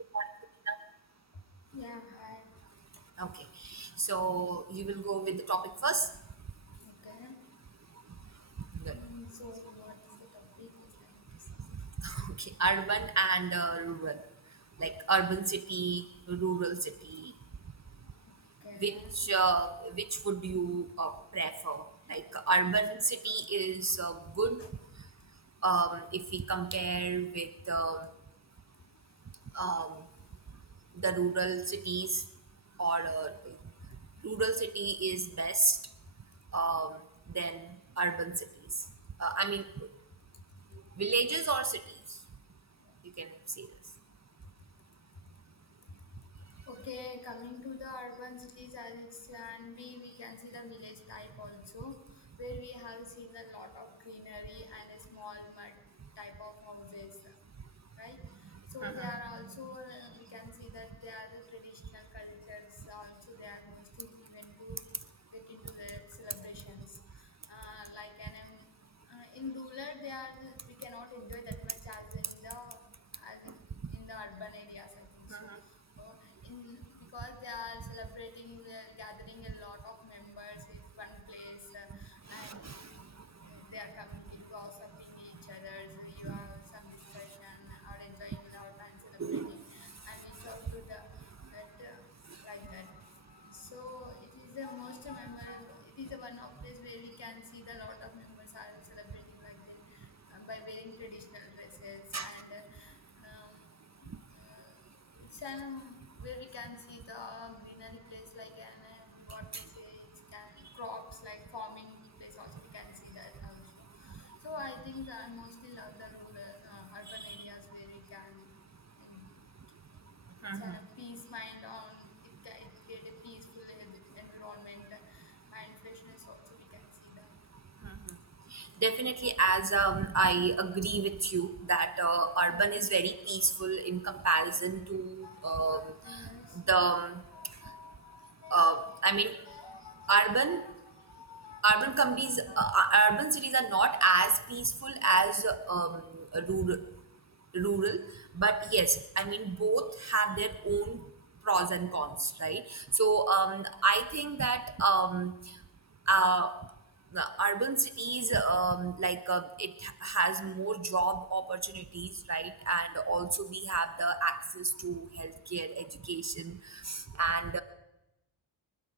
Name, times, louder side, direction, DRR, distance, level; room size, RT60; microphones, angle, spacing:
voice 1, 1.7-2.5 6.8-7.5 8.9-11.2 11.7-11.8 18.2-18.3 18.6-19.2 23.9-24.0 24.4-24.7 42.8-42.9 46.7-55.8 56.2-57.3 58.0-58.2 58.7-64.8 65.3-68.6 69.1-72.8 73.1-73.5 73.9-75.4 76.0-83.0 83.4-92.0 92.4-103.6 104.3-104.8 105.1-118.5 119.0-119.3 120.4-127.3 129.1-129.3 132.5-133.0 133.8-134.3 134.9-136.7 137.2-138.7 139.3-142.7, left 3 dB, 55° left, 6 dB, 2.6 m, -48 dB
voice 2, 3.2-6.1 8.7-9.0 12.0-14.2 14.8-17.3 18.8-21.8 22.1-24.6 25.6-28.1 29.5-30.0 31.0-32.2 32.8-33.6 34.2-35.8 36.5-37.0 37.3-37.7 38.0-38.5 39.2-39.9 41.0-41.8 43.2-43.7 58.8-59.1 75.3-75.6 82.3-82.9 86.2-86.4 89.2-89.5 102.1-102.3 117.1-117.3 120.4-120.8 127.8-128.2 128.5-136.3 136.5-137.2 138.5-139.4 140.1-140.6 141.6-146.8 147.5-151.0 151.4-155.6 156.1-156.6 157.1-167.6, right 4 dB, 35° right, 13 dB, 0.8 m, -30 dB
24.5 x 12.0 x 4.9 m, 0.88 s
cardioid pair, 55°, 49 cm